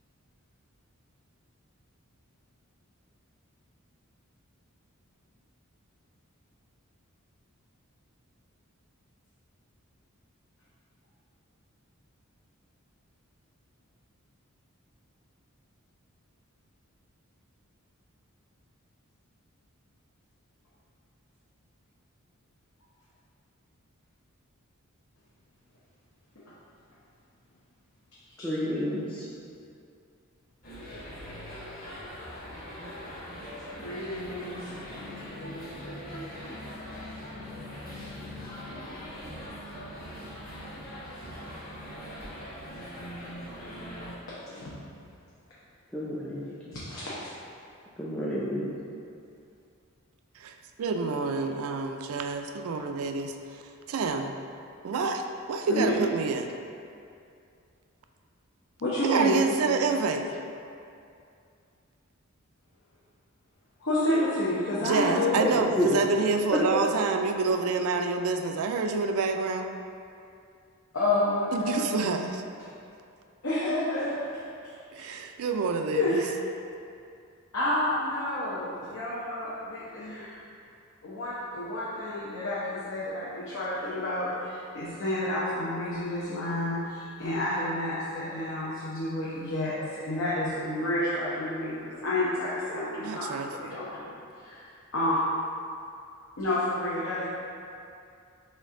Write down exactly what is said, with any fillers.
Dreams. Good morning, Nikki. Good morning, Ruth. Good morning, um, Jazz. Good morning, ladies. Tam, why, why you gotta put me in? What you gotta get sent an invite. Who's giving to you? Because Jazz, I, I know, because I've been here for a long time. You've been over there minding your business. I heard you in the background. Um, you fine. Good morning, ladies. I don't know. Y'all, one, one thing that I can say that I've been trying to think about is saying that I was going to redo this line, and I have not sat down to do it yet, and that is very striking to me because I ain't the type to sit on do something that we don't do. Um, no, for real, that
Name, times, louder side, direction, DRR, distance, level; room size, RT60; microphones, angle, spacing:
voice 1, 28.4-29.2 45.9-46.6 48.0-48.7 65.1-65.5 65.8-66.0, left 1 dB, 5° left, -8 dB, 0.4 m, -29 dB
sound 1, 30.6-44.1, equal, 40° left, 1.3 m, -41 dB
voice 2, 33.8-34.6 34.9-35.0 35.3-36.5 38.7-39.0 44.3-44.7 46.7-47.3 55.7-55.9 58.8-59.4 63.8-65.4 70.9-72.0 73.4-74.1 75.9-76.2 77.5-80.4 81.0-89.8 90.1-94.6 94.9-95.2 96.4-97.3, left 1 dB, 70° left, -9 dB, 0.8 m, -30 dB
voice 3, 50.3-54.3 54.8-56.6 59.0-60.4 64.8-69.7 71.5-72.4 74.9-76.2 93.0-93.8, right 4 dB, 80° right, 6 dB, 0.3 m, -28 dB
4.3 x 3.3 x 3.6 m, 2.5 s
head